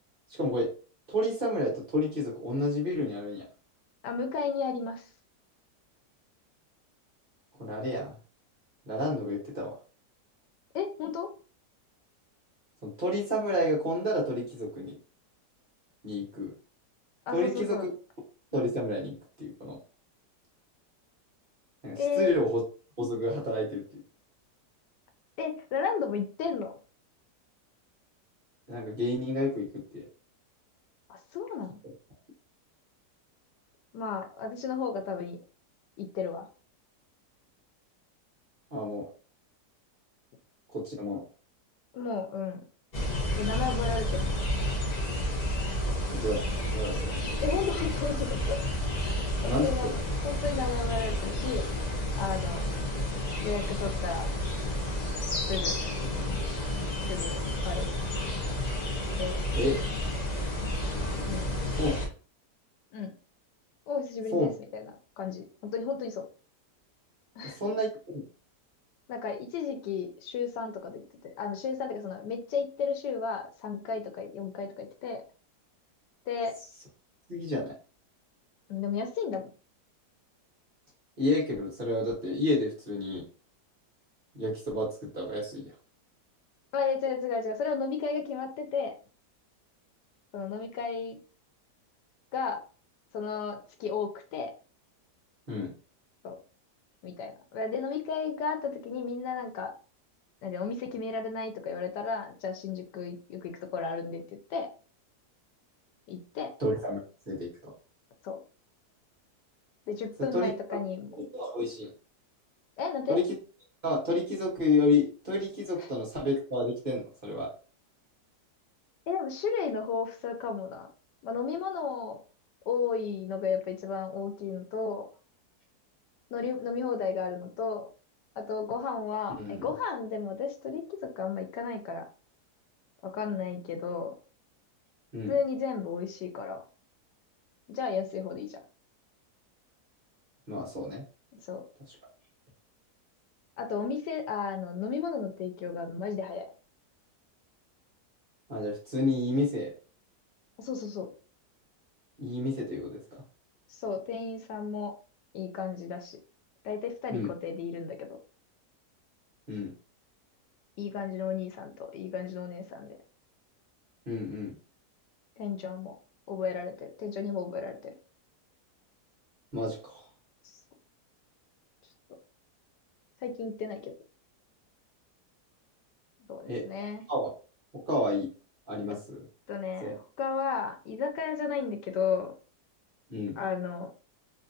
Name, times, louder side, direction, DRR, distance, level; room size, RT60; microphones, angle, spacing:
voice 1, 0.3-0.7 1.1-3.4 7.6-8.1 8.9-9.7 12.8-14.9 16.0-16.5 17.3-17.9 18.5-19.8 21.8-22.6 23.0-23.8 28.7-30.0 38.7-39.0 40.7-41.2 46.1-46.4 46.7-47.2 49.4-49.9 59.5-59.8 61.8-61.9 64.3-64.5 67.4-68.2 77.3-77.7 81.2-83.2 84.3-85.7 95.5-95.7 106.6-107.0 107.3-107.7 110.3-110.5 111.3-111.9 113.1-113.2 113.8-117.5 129.4-129.7 135.1-135.4 140.5-141.0 148.5-149.7 152.2-153.2 157.1-157.3 159.5-159.7 164.1-164.5 169.5-170.0 176.5-176.6 177.1-177.3 177.9-178.3 178.7-179.2 179.8-179.9 183.1-183.4, left 2 dB, 35° right, -4 dB, 1.2 m, -30 dB
voice 2, 4.0-5.1 10.7-11.3 17.3-17.9 22.0-22.3 25.4-26.7 31.1-31.8 33.9-35.4 36.0-36.5 41.9-42.6 43.3-44.4 47.4-48.6 49.0-51.7 52.2-52.7 53.4-54.3 55.5-55.8 57.1-57.9 59.2-59.4 61.3-61.5 62.9-63.1 63.9-64.9 65.2-66.3 67.4-67.6 69.1-75.2 76.3-76.5 78.7-79.5 86.7-88.9 90.3-91.2 92.3-92.6 93.1-94.5 96.2-96.4 97.0-99.7 100.4-104.7 106.1-106.5 108.2-108.4 109.9-111.3 112.8-113.2 115.8-115.9 119.1-120.9 121.2-122.2 122.7-125.0 126.3-127.9 128.4-132.0 133.0-134.1 135.3-136.6 137.7-138.6 141.3-141.6 143.6-146.5 150.6-151.1 153.7-154.9 155.3-156.2 156.6-158.1 160.8-163.0 165.4-165.9 166.3-167.9 173.2-173.9 176.3-177.0 179.5-182.3 183.4-183.9, left 6 dB, 85° left, 5 dB, 1.3 m, -33 dB
sound 1, 42.9-62.1, left 1 dB, 50° left, 0.5 m, -31 dB
3.1 x 2.5 x 2.6 m, 0.37 s
omnidirectional pair, 1.8 m